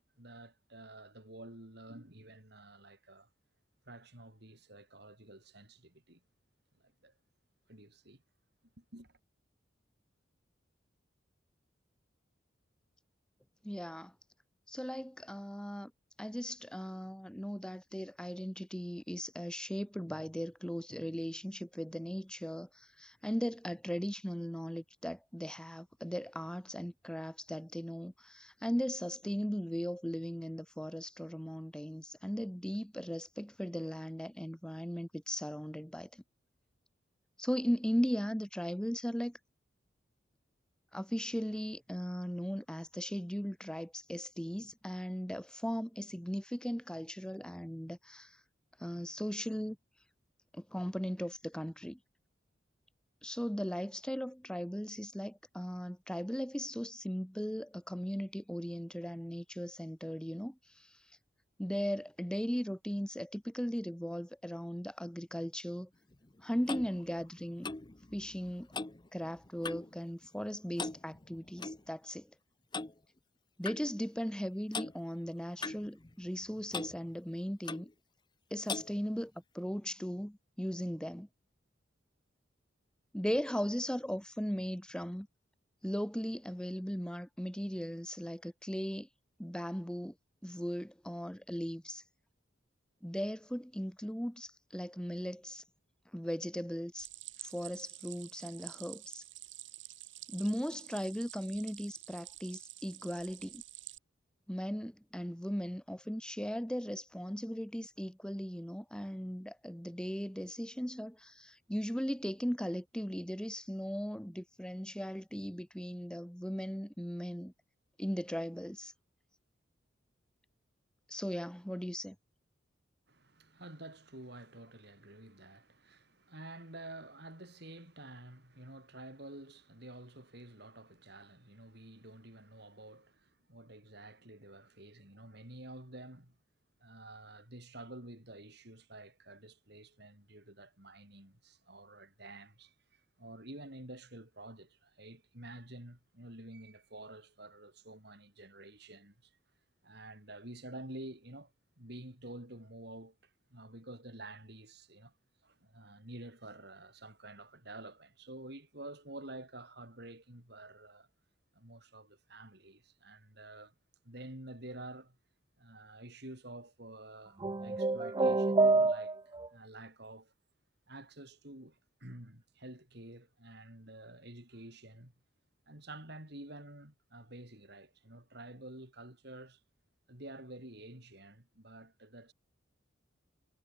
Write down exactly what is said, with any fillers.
that uh, the world learn even uh, like a fraction of the psychological sensitivity like that. What do you see? Yeah. So, like, uh, I just uh, know that their identity is uh, shaped by their close relationship with the nature and their uh, traditional knowledge that they have, their arts and crafts that they know, and their sustainable way of living in the forest or mountains, and the deep respect for the land and environment which surrounded by them. So, in India, the tribals are like officially uh, known as the scheduled tribes S Ts and form a significant cultural and uh, social component of the country. So the lifestyle of tribals is like uh, tribal life is so simple, uh, community oriented and nature centered, you know. Their daily routines uh, typically revolve around the agriculture, hunting and gathering, fishing, craft work and forest based activities. That's it. They just depend heavily on the natural resources and maintain a sustainable approach to using them. Their houses are often made from locally available mar- materials like a clay, bamboo, wood, or leaves. Their food includes like millets, vegetables, forest fruits, and the herbs. The most tribal communities practice equality. Men and women often share their responsibilities equally, you know, and the day decisions are usually taken collectively. There is no differentiality between the women men in the tribals. So yeah, what do you say? Uh, that's true. I totally agree with that. And uh, at the same time, you know, tribals they also face a lot of a challenge. You know, we don't even know about what exactly they were facing. You know, many of them uh, they struggle with the issues like uh, displacement due to that minings or uh, dams or even industrial projects. Right? Imagine you know living in the forest for so many generations, and uh, we suddenly you know being told to move out uh, because the land is you know uh, needed for uh, some kind of a development. So it was more like a heartbreaking for uh, most of the families. And uh, then there are uh, issues of uh, exploitation, you know, like uh, lack of access to healthcare and uh, education, and sometimes even uh, basic rights. You know, tribal cultures they are very ancient, but that's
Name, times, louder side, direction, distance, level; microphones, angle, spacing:
voice 1, 0.2-3.3 3.9-6.2 6.8-7.1 7.7-8.2 8.8-9.1 123.1-136.3 136.8-149.3 149.8-151.5 151.8-153.2 153.5-155.1 155.4-161.1 161.5-163.7 164.0-165.2 165.6-170.3 170.9-175.1 175.7-179.6 180.1-182.3, right 1 dB, 55° right, 6.7 m, -50 dB
voice 2, 13.6-14.1 14.7-15.9 16.2-36.2 37.4-39.3 40.9-48.4 48.8-49.8 50.5-52.0 53.2-61.2 61.6-65.9 66.4-67.7 68.1-68.7 69.1-72.3 73.6-77.9 78.5-81.3 83.1-85.3 85.8-89.1 89.4-90.1 90.4-92.0 93.0-95.6 96.1-97.1 97.4-99.2 100.3-103.6 104.5-117.5 118.0-118.9 121.1-122.1, equal, 5° left, 1.7 m, -38 dB
Clock, 66.1-70.0 70.2-70.5 70.8-71.8 72.7-72.9 73.6-73.8 74.7-74.9 75.6-76.4 76.7-77.0 77.7-77.9 78.7-78.9, left 4 dB, 25° left, 0.8 m, -41 dB
Stream, 97.0-104.0, right 14 dB, 75° right, 4.6 m, -49 dB
sound 1, 167.4-169.5, right 3 dB, 25° right, 0.4 m, -27 dB
head